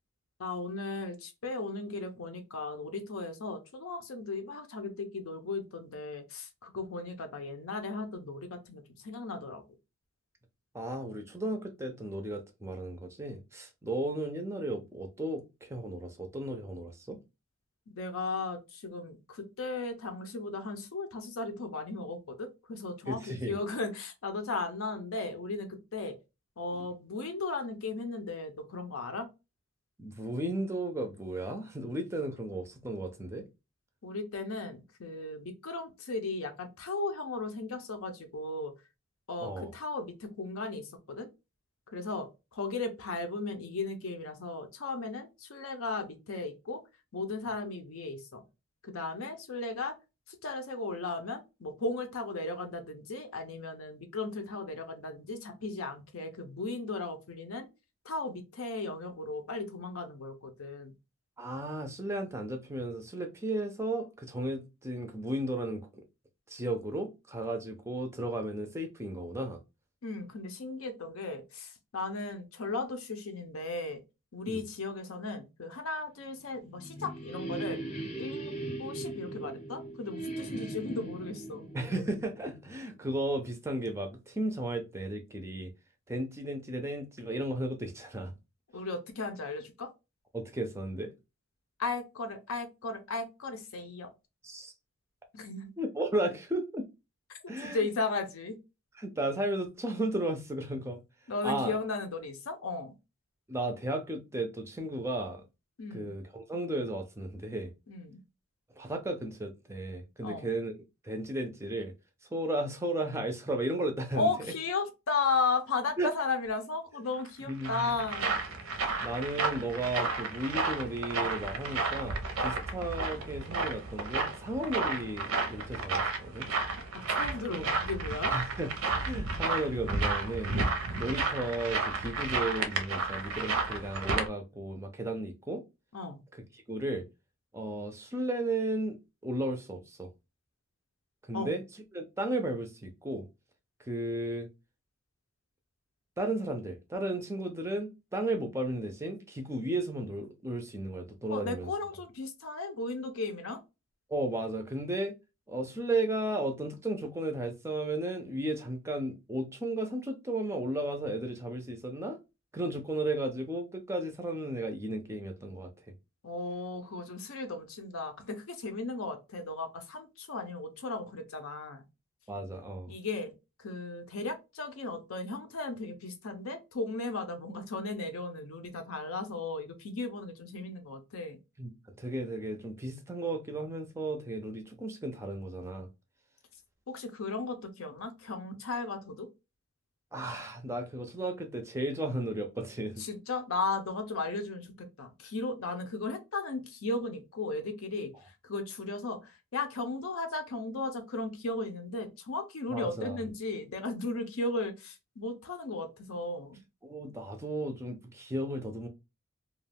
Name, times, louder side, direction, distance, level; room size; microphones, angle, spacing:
voice 1, 0.4-9.6 17.9-26.2 26.6-29.3 34.0-38.7 39.3-41.3 41.9-46.8 47.1-48.4 48.8-49.9 50.4-57.7 58.0-60.9 70.0-74.0 74.3-77.8 78.2-78.5 78.8-81.7 88.7-89.9 91.8-94.1 95.3-95.7 97.6-98.6 101.3-102.9 105.8-106.1 107.9-108.2 110.2-110.5 114.1-118.3 126.9-128.4 135.9-136.2 141.3-141.5 151.3-153.6 166.2-171.8 172.9-173.3 173.6-181.4 186.9-189.3 193.0-206.6, left 3 dB, 85° left, 0.6 m, -36 dB
voice 2, 10.7-17.2 23.1-23.6 30.0-33.5 39.4-39.7 61.4-66.0 66.5-69.6 74.5-74.6 81.7-85.7 86.1-88.3 90.3-91.1 94.4-94.7 95.8-96.9 97.5-97.9 99.0-101.0 101.4-101.8 103.5-105.5 105.9-107.7 108.8-110.7 111.0-111.9 112.3-114.3 116.0-116.1 117.4-118.0 119.0-126.5 127.5-127.7 128.3-130.5 131.0-135.6 136.5-137.0 137.5-140.1 141.3-141.6 141.9-143.3 143.8-144.5 146.2-151.7 154.1-155.1 155.5-162.2 162.5-165.7 172.3-172.9 181.6-181.7 182.0-185.9 190.1-193.0 202.7-203.2 206.8-208.9, right 1 dB, 15° right, 0.4 m, -34 dB
sound 1, 76.4-83.1, right 2 dB, 30° left, 0.6 m, -40 dB
sound 2, 117.2-134.3, right 3 dB, 90° right, 0.6 m, -32 dB
2.4 x 2.2 x 3.2 m
head